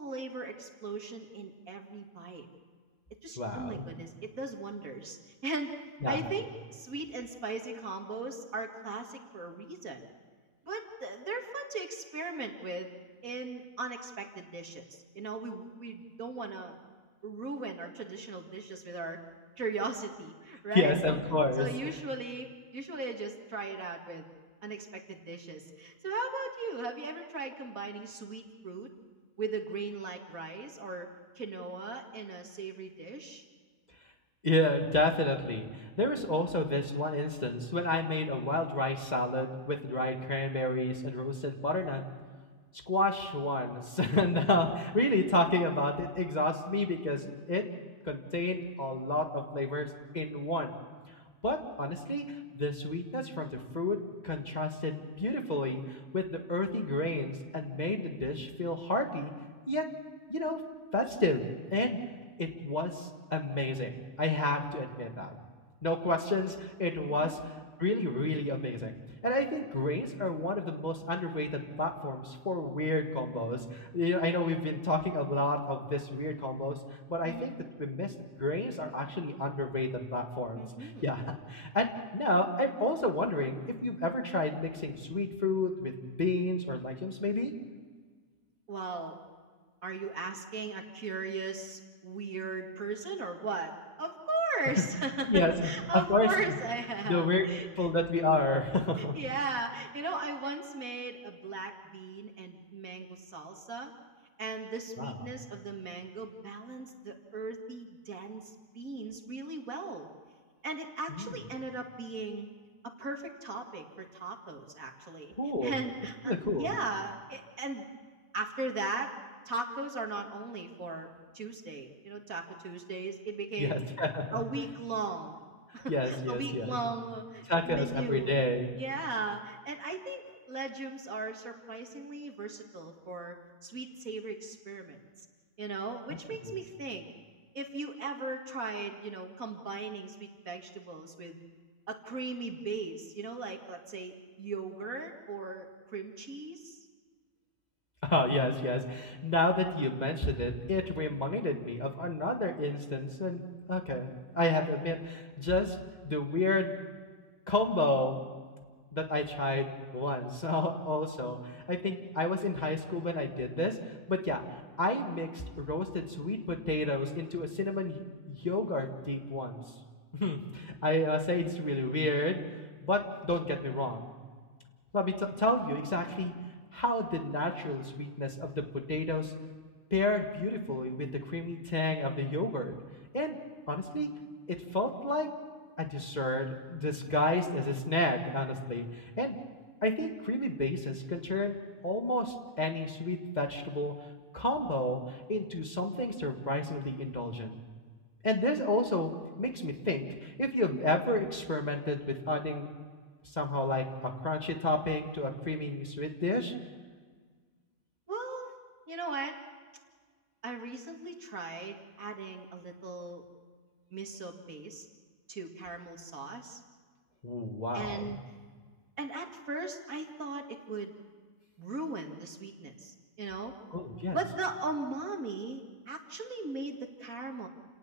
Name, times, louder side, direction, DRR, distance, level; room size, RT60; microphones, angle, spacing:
voice 1, 0.0-2.5 3.2-5.2 5.4-5.7 6.1-10.1 10.7-12.9 13.2-14.9 15.1-16.8 17.2-19.2 19.6-21.2 21.6-24.3 24.6-28.9 29.4-31.1 31.4-33.4 67.1-67.4 77.2-77.6 80.6-81.1 88.7-89.2 89.8-97.9 99.0-103.9 104.4-110.1 110.6-112.5 112.8-115.3 115.6-117.8 118.3-119.1 119.5-121.1 121.3-123.9 124.3-125.4 125.7-128.4 128.7-133.4 133.6-135.0 135.6-137.1 137.5-141.4 141.9-146.8 208.1-208.5 208.9-209.4 210.4-213.2 213.9-214.9 215.3-216.6 217.7-218.2 219.0-220.9 221.6-223.5 224.1-227.5, right 3 dB, 75° right, 4 dB, 2.5 m, -38 dB
voice 2, 3.4-3.9 6.0-6.2 20.7-21.7 34.4-42.0 42.9-47.6 48.0-49.9 50.1-50.7 51.4-54.0 54.2-59.3 59.7-59.9 60.3-60.6 60.9-62.0 62.4-65.4 65.8-67.5 67.8-68.9 69.2-76.8 77.1-77.5 77.8-78.1 78.4-81.2 81.5-87.5 95.2-96.3 97.0-97.4 97.8-99.1 105.0-105.4 111.1-111.4 115.4-115.7 116.2-116.7 123.6-124.4 125.9-126.8 127.5-128.7 136.4-136.5 148.0-153.4 153.7-155.8 156.0-156.7 157.5-158.2 158.9-163.7 164.1-164.4 164.8-169.6 170.1-172.4 172.8-174.1 174.9-176.3 176.7-179.3 179.9-182.8 183.1-183.4 183.7-184.1 184.5-185.3 185.8-189.4 189.8-191.6 191.8-193.9 194.3-197.6 198.2-199.1 199.4-202.7 203.3-206.5 217.2-218.2 223.7-224.2, left 2 dB, 30° left, 4 dB, 1.8 m, -31 dB
28.5 x 18.5 x 7.1 m, 1.5 s
omnidirectional pair, 1.5 m